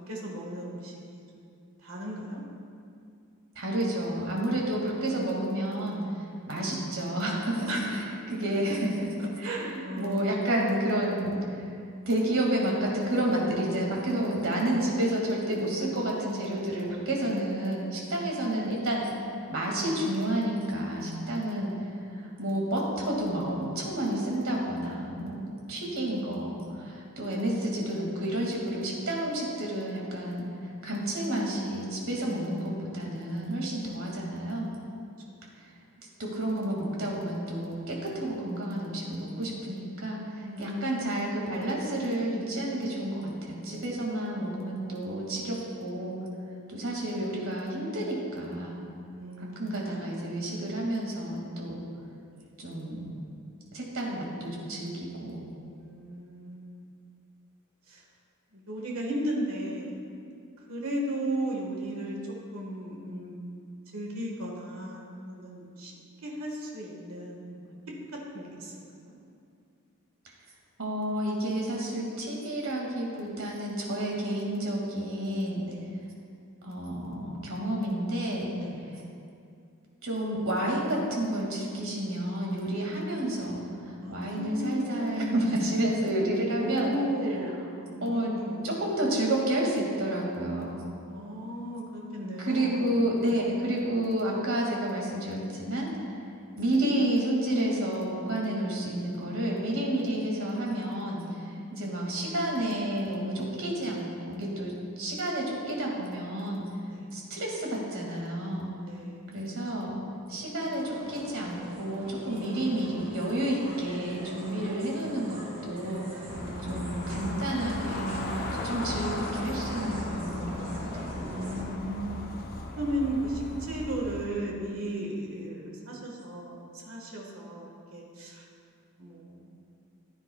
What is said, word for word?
밖에서 먹는 음식이 좀 다른가요? 다르죠. 아무래도 밖에서 먹으면 맛있죠. 그게 뭐 약간 그런 대기업의 맛 같은 그런 맛들이 이제 밖에서 먹으면 나는 집에서 절대 못 쓸 것 같은 재료들을 밖에서는, 식당에서는 일단 맛이 중요하니까 식당은 뭐 버터도 막 엄청 많이 쓴다거나 튀긴 거, 또 엠에스지도 넣고 이런 식으로 식당 음식들은 약간 감칠맛이 집에서 먹는 것보다는 훨씬 더하잖아요. 또 그런 거 먹다 보면 또 깨끗하고 건강한 음식을 먹고 싶으니까 약간 잘 그 밸런스를 유지하는 게 좋은 것 같아요. 집에서만 먹으면 또 지겹고, 또 사실 우리가 힘드니까 가끔 가다가 이제 외식을 하면서 또 좀 색다른 맛도 좀 즐기고. 요리가 힘든데 그래도 요리를 조금 음, 즐기거나 아니면 쉽게 할 수 있는 팁 같은 게 있을까요? 어, 이게 사실 팁이라기보다는 저의 개인적인 어, 경험인데, 좀 와인 같은 걸 즐기시면 요리하면서 와인을 살살 마시면서 요리를 하면 오, 어, 조금 더 즐겁게 할 수 있더라고요. 어, 그렇겠네요. 그리고 네 그리고 아까 제가 말씀드렸지만 미리 손질해서 보관해 놓을 수 있는 거를 미리미리 해서 하면 이제 막 시간에 너무 쫓기지 않고, 이게 또 시간에 쫓기다 보면 네. 스트레스 받잖아요. 네. 그래서 시간에 쫓기지 않고 조금 미리미리 여유 있게 준비를 해놓는 것도 좀 간단하게 좀 즐겁게 할 수 있는 그러면 그 식재료를 미리 사셔서 사셔서 이렇게 뭐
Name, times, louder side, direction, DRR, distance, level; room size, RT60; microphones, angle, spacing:
voice 1, 0.1-1.4 1.8-2.4 7.7-8.0 8.7-8.8 9.2-10.4 18.0-18.5 22.1-22.4 25.8-26.1 30.9-31.2 34.9-35.0 40.4-41.4 49.1-49.6 52.3-52.5 55.6-56.9 57.9-58.0 58.5-60.0 60.6-65.9 66.2-67.6 68.1-69.2 75.5-75.9 78.5-78.9 84.0-85.3 86.5-88.7 91.0-92.9 101.4-102.1 106.8-107.1 108.8-109.3 116.3-117.5 121.3-122.3 122.8-128.4 129.0-129.6, right 1 dB, 85° right, -2 dB, 1.7 m, -36 dB
voice 2, 3.6-6.0 6.5-7.7 8.3-8.9 9.4-11.7 12.1-21.9 22.2-30.5 30.8-34.7 36.2-46.2 46.7-48.8 49.4-51.8 52.6-53.1 53.7-55.5 70.8-75.7 76.6-78.5 80.0-83.7 84.1-87.0 88.0-88.3 88.6-90.8 92.4-95.9 96.6-106.7 107.1-108.7 109.3-110.0 110.3-116.1 116.6-118.4 118.6-121.2, right 1 dB, 65° right, -2 dB, 2.3 m, -30 dB
sound 1, 110.7-121.6, equal, 30° right, 1.7 m, -42 dB
sound 2, 116.3-124.3, left 2 dB, 45° left, 0.8 m, -37 dB
15.0 x 9.8 x 2.4 m, 2.4 s
head